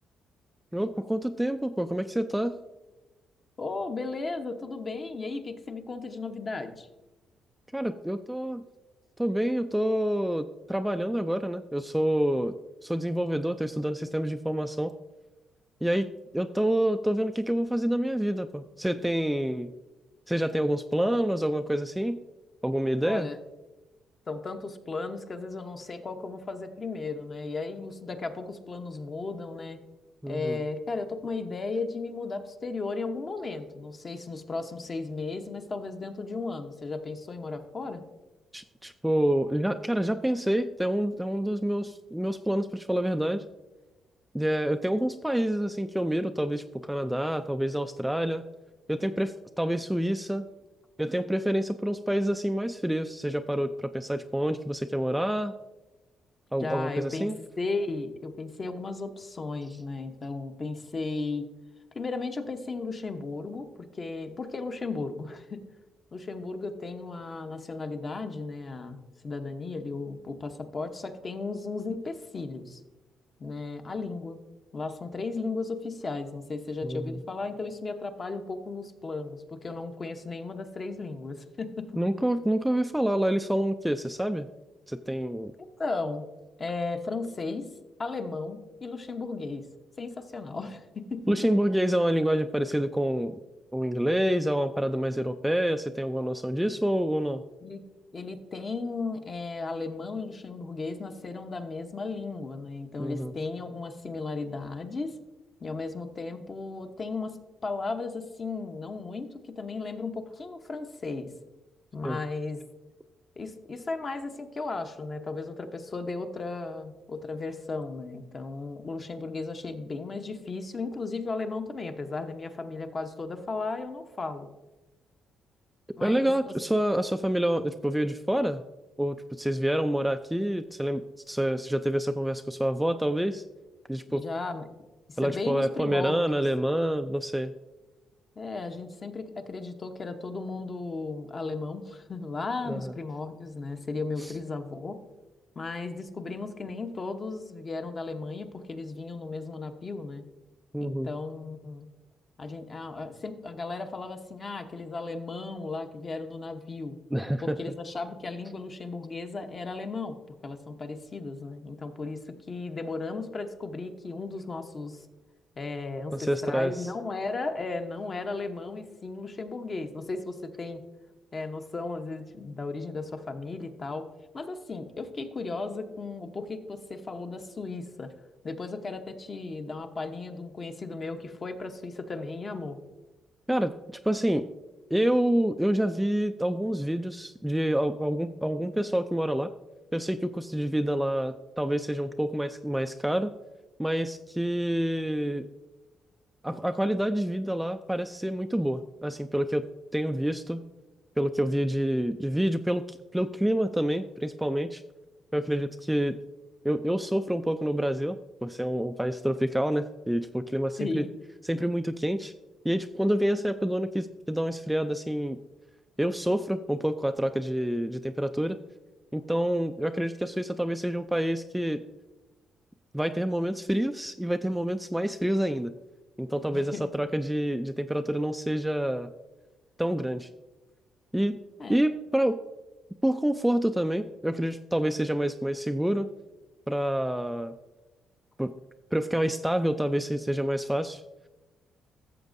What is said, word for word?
Opa, quanto tempo, pô? Como é que você tá? Oh, beleza, tudo bem? E aí, o que que você me conta de novidade? Cara, eu tô, tô bem, eu tô trabalhando agora, né? Eu sou, sou desenvolvedor, tô estudando sistemas de informação. E aí, eu tô, tô vendo o que que eu vou fazer da minha vida, pô. Você tem, você já tem alguns planos, alguma coisa assim? Alguma ideia? Olha, são tantos planos que às vezes eu não sei qual que eu vou fazer primeiro, né? E aí, os- daqui a pouco os planos mudam, né? Uhum. É, cara, eu tô com uma ideia de me mudar para o exterior em algum momento. Não sei se nos próximos seis meses, mas talvez dentro de um ano. Você já pensou em morar fora? Ti- Tipo, já, cara, já pensei, é um, é um dos meus, meus planos, pra te falar a verdade. É, eu tenho alguns países assim que eu miro, talvez tipo Canadá, talvez Austrália. Eu tenho pref... talvez Suíça. Eu tenho preferência por uns países assim mais frios. Você já parou para pensar tipo onde que você quer morar? Al- Alguma Já, coisa eu assim? pensei, eu pensei em algumas opções, né? Então, pensei, primeiramente eu pensei em Luxemburgo, porque, por que Luxemburgo? Luxemburgo eu tenho a nacionalidade, né, a cidadania, ali, o, o passaporte, só que tem uns, uns empecilhos, né? A língua. Lá são três línguas oficiais, não sei se você já tinha ouvido Uhum. falar, então isso me atrapalha um pouco nos planos, porque eu não conheço nenhuma das três línguas. Nunca, nunca ouvi falar. Lá eles falam o quê? Você sabe? Você tem. Então, é francês, alemão e luxemburguês. Sensacional. Luxemburguês é uma linguagem parecida com o inglês? É uma parada mais europeia? Você tem alguma noção disso ou, ou não? Ele, ele tem é, alemão e luxemburguês nasceram da mesma língua, né? Então eles Uhum. têm algumas similaridades e ao mesmo tempo tem umas palavras assim, não muito, que também lembram um pouquinho o francês. Sim. Mas isso, isso é mais assim o que eu acho, né? Talvez outra pessoa dê outra, outra versão, né? Então o luxemburguês eu achei bem mais difícil, inclusive o alemão também, apesar da minha família quase toda falar, eu não falo. É Mas legal. você Sua, a sua família tipo, veio de fora? Ou tipo, vocês vieram morar aqui? Você lembra, você você já teve essa conversa com sua avó, talvez? E, tipo, já, isso é ela bem tipo, é nos pomerana, primórdios. alemã, não sei. É, a gente sempre acreditou que era todo mundo alemão, lá nos Aham. primórdios, né? Seria o meu trisavô. Mas descobrimos que nem todos vieram da Alemanha, porque eles vinham no mesmo navio, né? Uhum. Então, a gente, a, a- sempre, a galera falava assim, ah, aqueles alemão lá que vieram no navio, porque eles achavam que a língua luxemburguesa era alemão, porque elas são parecidas, né? Então, por isso que demoramos para descobrir que um dos nossos é, ancestrais Ancestrais. não era, é, não era alemão e sim luxemburguês. Não sei se você tem é, noção, às vezes, de- da origem da sua família e tal, mas assim, eu fiquei curiosa com o porquê que você falou da Suíça. Depois eu quero até te dar uma palhinha de um conhecido meu que foi para a Suíça também e amou. Cara, tipo assim, eu, eu já vi alguns vídeos de al- algum, algum pessoal que mora lá. Eu sei que o custo de vida lá talvez seja um pouco mais, mais caro, mas que a, a qualidade de vida lá parece ser muito boa. Assim, pelo que eu tenho visto, pelo que eu vi de, de vídeo, pelo, que- pelo clima também, principalmente. Eu acredito que eu, eu sofro um pouco no Brasil, por ser um, um país tropical, né? E, tipo, o clima é Sim. sempre, sempre muito quente. E aí, tipo, quando vem essa época do ano que, que dá uma esfriada, assim, eu sofro um pouco com a troca de, de temperatura. Então, eu acredito que a Suíça talvez seja um país que vai ter momentos frios e vai ter momentos mais frios ainda. Então talvez essa troca de, de temperatura não seja tão grande. E, e É, pra, por conforto também, eu acredito que talvez seja mais, mais seguro para para eu ficar estável, talvez seja mais fácil.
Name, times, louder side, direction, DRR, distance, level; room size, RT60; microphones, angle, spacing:
voice 1, 0.7-2.5 7.7-8.6 9.2-12.5 12.8-14.9 15.8-16.1 16.3-19.7 20.3-22.2 22.6-23.3 30.2-30.6 38.5-43.4 44.3-48.4 48.9-50.5 51.0-55.5 56.5-57.4 76.8-77.2 82.0-84.5 84.9-85.5 91.3-93.4 93.7-97.4 103.0-103.3 112.0-112.2 126.0-128.6 129.0-131.0 131.3-133.4 133.9-134.2 135.2-137.5 142.7-142.9 144.2-144.3 150.7-151.1 157.1-157.6 166.1-166.9 183.5-183.8 184.0-184.5 184.9-189.5 189.9-193.3 193.8-195.5 196.4-199.7 199.9-200.6 201.2-204.8 205.3-206.1 206.6-211.0 211.4-212.3 212.6-215.4 216.0-218.6 219.1-221.8 222.9-225.7 226.2-229.1 229.8-230.3 231.1-231.4 231.7-232.4 233.0-236.1 236.7-237.5 238.4-238.5 238.9-241.0, right 1 dB, 5° right, 8 dB, 0.3 m, -27 dB
voice 2, 3.6-6.9 23.0-23.4 24.3-29.8 30.3-38.0 56.6-57.3 57.6-61.5 61.9-65.6 66.1-72.8 73.4-74.4 74.7-81.9 85.6-86.2 86.6-87.7 88.0-89.7 90.0-91.2 97.6-97.8 98.1-105.1 105.6-111.3 111.9-112.7 113.4-124.5 126.0-126.5 134.1-134.7 135.1-136.4 138.4-145.0 145.5-150.2 150.8-151.9 152.4-157.0 157.4-160.1 160.4-165.1 165.6-166.2 166.4-170.8 171.3-174.0 174.3-178.1 178.4-182.8 210.8-211.1 226.5-226.8 231.6-231.8, left 3 dB, 35° left, 6 dB, 0.9 m, -35 dB
13.5 x 7.1 x 2.6 m, 1.1 s
cardioid pair, 90°, 0 cm